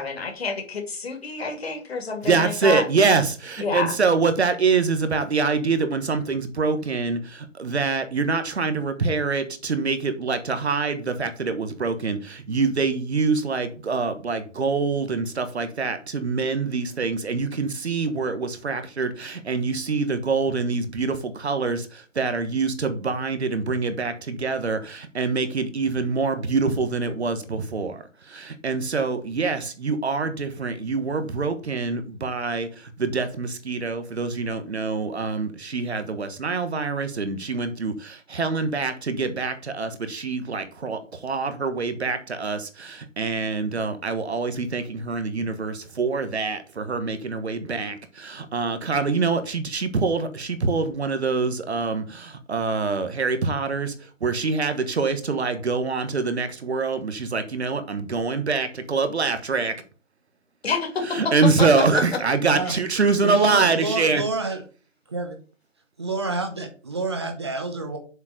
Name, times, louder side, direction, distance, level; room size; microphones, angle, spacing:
voice 1, 0.0-2.8 3.6-4.0 60.6-61.3 61.6-61.8 62.7-62.8, left 4 dB, 55° left, 2.4 m, -28 dB
voice 2, 2.2-59.8 61.0-64.2, right 4 dB, 60° right, 1.4 m, -25 dB
voice 3, 62.4-62.7 63.2-64.6 65.1-65.4 66.0-68.0, right 2 dB, 20° right, 0.9 m, -28 dB
7.0 x 4.4 x 5.1 m
hypercardioid pair, 170°, 37 cm